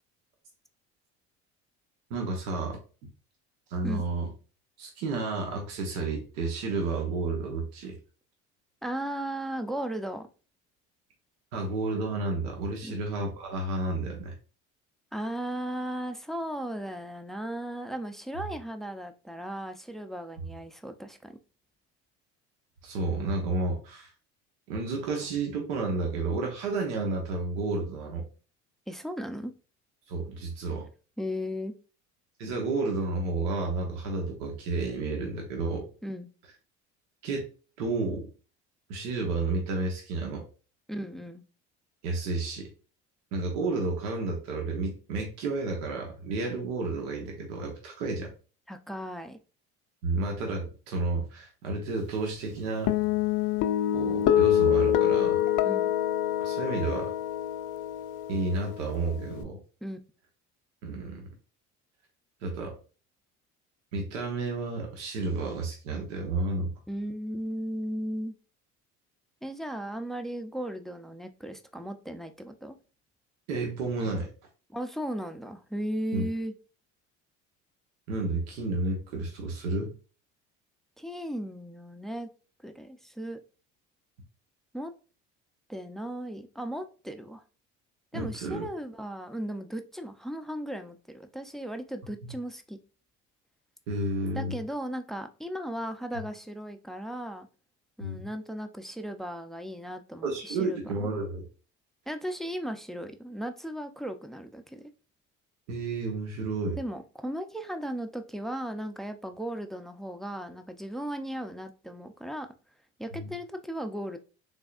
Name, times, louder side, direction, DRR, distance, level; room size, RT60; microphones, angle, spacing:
voice 1, 2.1-2.8 3.7-4.3 4.8-8.0 11.5-14.3 20.4-20.5 22.8-24.1 24.7-28.2 30.1-30.9 32.4-35.9 37.2-37.4 37.8-38.3 38.9-40.4 42.0-42.7 43.3-48.3 50.0-52.9 53.9-55.4 56.4-57.1 58.3-59.6 60.8-61.3 62.4-62.7 63.9-66.7 73.5-74.3 76.1-76.3 78.1-79.9 88.1-88.7 92.2-92.3 93.9-94.6 98.0-98.3 100.2-101.5 105.7-106.8 113.1-113.3, right 3 dB, 80° right, 1 dB, 1.0 m, -31 dB
voice 2, 8.8-10.3 12.8-13.0 15.1-21.4 28.9-29.5 31.2-31.7 36.0-36.3 40.9-41.4 48.7-49.4 55.6-55.9 59.8-60.0 66.9-68.3 69.4-72.8 74.7-76.5 81.0-82.3 82.6-83.4 84.7-84.9 85.7-87.4 88.1-92.8 94.3-97.5 98.0-100.9 102.1-104.9 106.7-112.5 113.0-114.2, equal, ahead, 7 dB, 0.4 m, -36 dB
Guitar, 52.9-59.4, left 11 dB, 60° left, 0.5 m, -26 dB
3.6 x 3.3 x 2.4 m, 0.35 s
hypercardioid pair, 65°, 36 cm